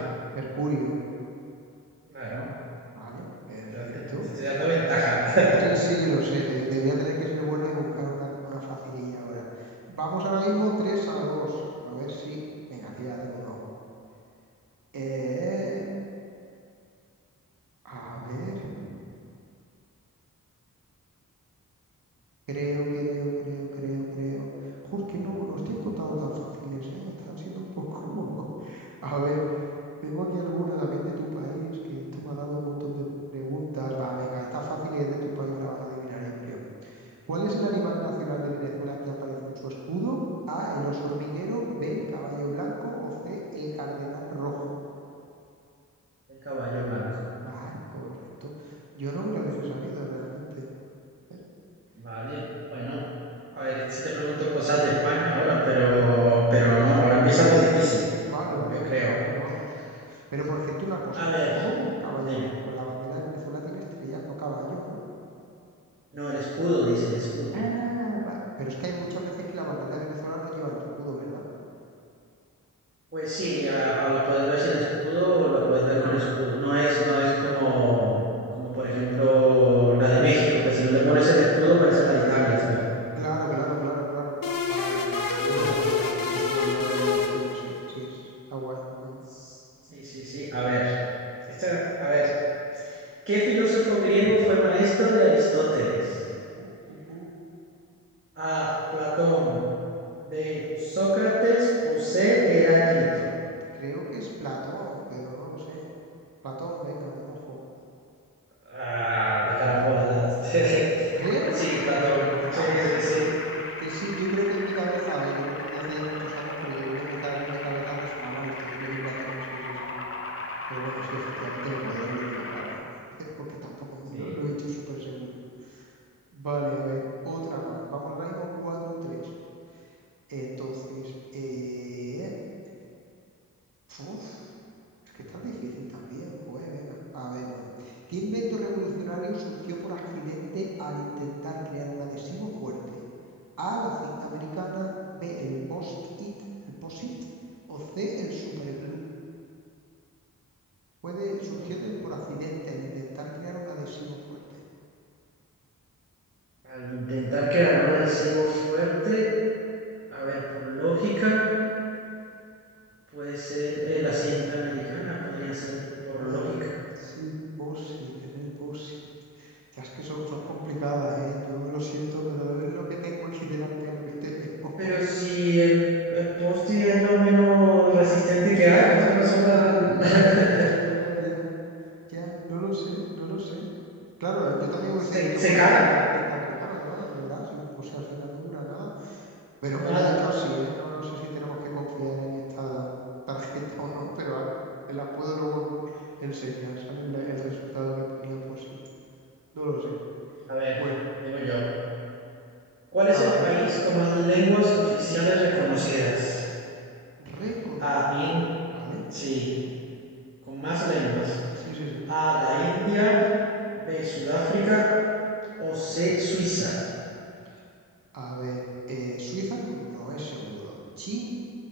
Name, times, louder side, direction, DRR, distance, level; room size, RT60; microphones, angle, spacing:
voice 1, 0.3-0.9 2.9-4.3 4.5-4.6 5.6-12.4 12.7-13.6 14.9-15.9 17.8-19.0 22.5-29.7 30.0-33.0 33.3-40.2 40.5-44.7 47.4-48.1 48.4-50.6 58.3-59.6 60.0-61.2 61.5-65.0 67.5-71.4 83.2-84.4 84.7-88.2 88.5-89.2 94.2-94.3 96.6-97.3 103.7-105.8 106.4-107.6 111.2-113.3 113.8-119.9 120.7-122.6 123.2-125.9 126.3-129.3 130.3-132.3 133.9-134.4 135.1-142.8 143.6-146.3 146.8-147.1 147.7-149.0 151.0-154.2 166.1-166.5 167.0-167.3 167.6-168.9 169.4-174.5 178.7-179.9 180.1-181.5 182.1-183.7 184.2-189.3 189.6-192.9 193.3-194.4 194.9-198.7 199.5-199.9 200.7-201.0 203.1-203.5 207.2-208.3 208.6-209.0 209.5-209.6 211.6-212.0 218.1-221.3, right 1 dB, 75° right, -2 dB, 1.2 m, -32 dB
voice 2, 2.1-2.5 3.7-4.0 4.3-5.6 46.5-47.1 52.0-52.4 52.7-53.0 53.5-58.0 58.7-59.1 61.2-61.5 62.3-62.5 66.1-67.5 73.1-78.2 78.6-82.9 85.4-85.7 86.3-86.4 89.3-89.5 89.9-90.9 91.6-92.3 92.9-93.0 93.3-96.2 98.4-99.6 100.2-103.3 108.7-111.1 111.5-113.3 124.1-124.4 151.5-151.7 156.6-159.3 160.1-161.5 163.1-166.7 174.8-175.8 176.1-180.6 185.1-185.8 189.8-190.1 200.5-200.8 201.2-201.6 202.9-206.4 207.8-208.5 209.1-209.6 210.5-211.4 212.1-213.3 213.7-214.9 215.6-216.7, right 1 dB, 35° right, -8 dB, 1.8 m, -23 dB
sound 1, 84.4-88.0, left 4 dB, 75° left, 0.9 m, -27 dB
sound 2, 111.1-122.7, left 2 dB, 40° left, 0.9 m, -36 dB
7.1 x 5.5 x 6.8 m, 2.5 s
wide cardioid pair, 55°, 34 cm